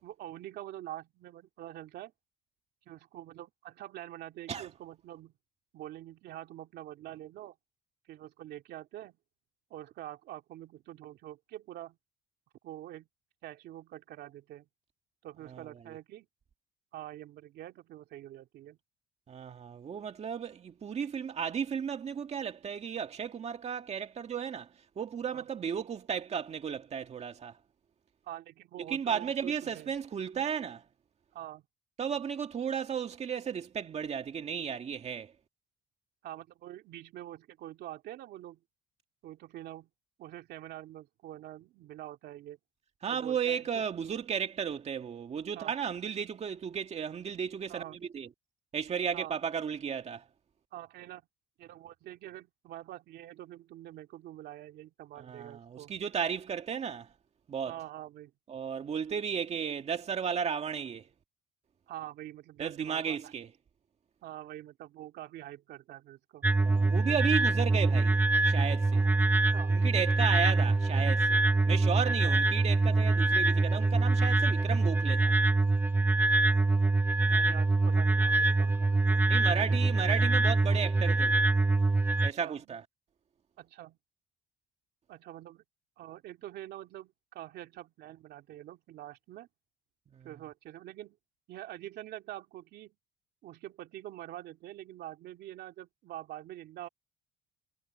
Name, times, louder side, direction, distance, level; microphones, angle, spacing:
voice 1, 0.0-2.1 2.9-5.3 5.7-7.5 8.1-9.2 9.7-12.0 12.6-13.1 13.4-14.7 15.2-16.3 16.9-18.8 25.3-25.4 28.2-29.9 31.3-31.6 36.2-38.6 39.2-39.9 40.2-42.6 43.1-43.8 45.5-45.7 47.7-48.0 49.1-49.3 50.7-51.2 51.6-55.9 57.7-58.3 61.9-63.3 64.2-66.4 68.9-69.7 72.2-72.5 76.8-79.2 79.6-80.1 82.2-82.8 83.6-84.0 85.1-85.6 86.0-89.5 90.2-91.2 91.5-92.9 93.4-96.9, right 13 dB, 75° right, 2.7 m, -45 dB
voice 2, 19.3-24.7 25.0-27.5 28.9-30.8 32.0-35.3 43.0-47.8 48.1-48.3 48.7-50.2 55.2-57.1 57.5-57.8 58.5-61.1 62.6-63.5 66.6-68.2 68.5-69.0 69.7-75.4 79.3-81.4 82.2-82.8 90.1-90.3, right 7 dB, 40° right, 1.9 m, -34 dB
sound 1, 66.4-82.3, right 2 dB, 10° right, 0.8 m, -25 dB
cardioid pair, 110°, 17 cm